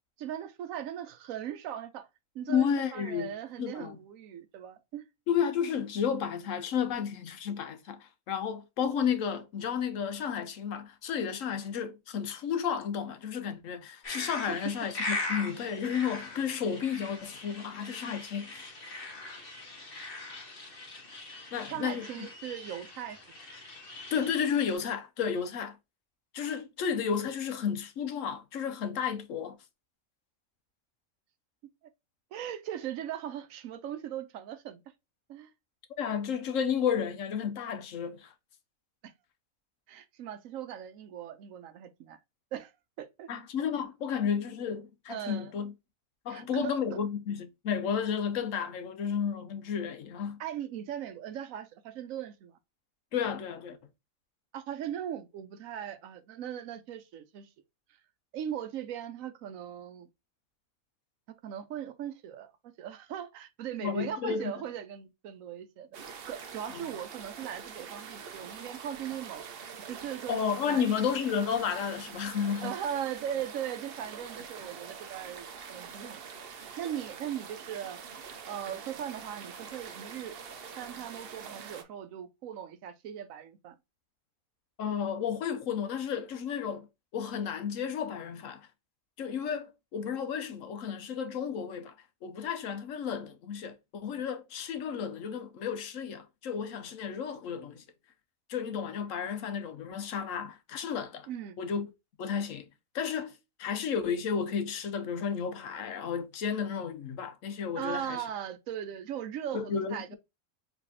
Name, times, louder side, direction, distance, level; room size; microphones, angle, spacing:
voice 1, 0.2-2.1 2.3-5.0 14.5-14.6 21.7-23.2 32.3-34.8 35.3-35.5 39.0-39.1 39.9-42.2 42.5-43.3 45.1-45.5 46.3-46.8 50.4-52.6 54.5-57.5 58.3-60.1 61.4-62.5 62.8-69.4 69.9-71.0 72.6-76.2 76.8-78.0 78.5-80.4 80.8-83.8 101.3-101.6 107.8-110.2, right 10 dB, 75° right, 1.1 m, -39 dB
voice 2, 2.5-4.0 5.3-18.7 21.5-22.3 24.1-25.8 26.3-29.6 36.0-38.3 43.3-45.7 46.2-50.4 53.1-53.8 63.8-64.5 66.7-66.9 70.3-72.7 84.8-86.9 87.1-88.7 89.2-91.9 92.2-97.8 98.5-101.3 101.6-101.9 102.2-102.7 102.9-103.3 103.6-108.2 109.5-110.2, left 7 dB, 70° left, 1.1 m, -32 dB
sound 1, 14.0-24.7, left 2 dB, 45° left, 1.3 m, -41 dB
sound 2, 65.9-81.8, right 6 dB, 60° right, 0.7 m, -45 dB
4.7 x 3.3 x 2.7 m
omnidirectional pair, 1.4 m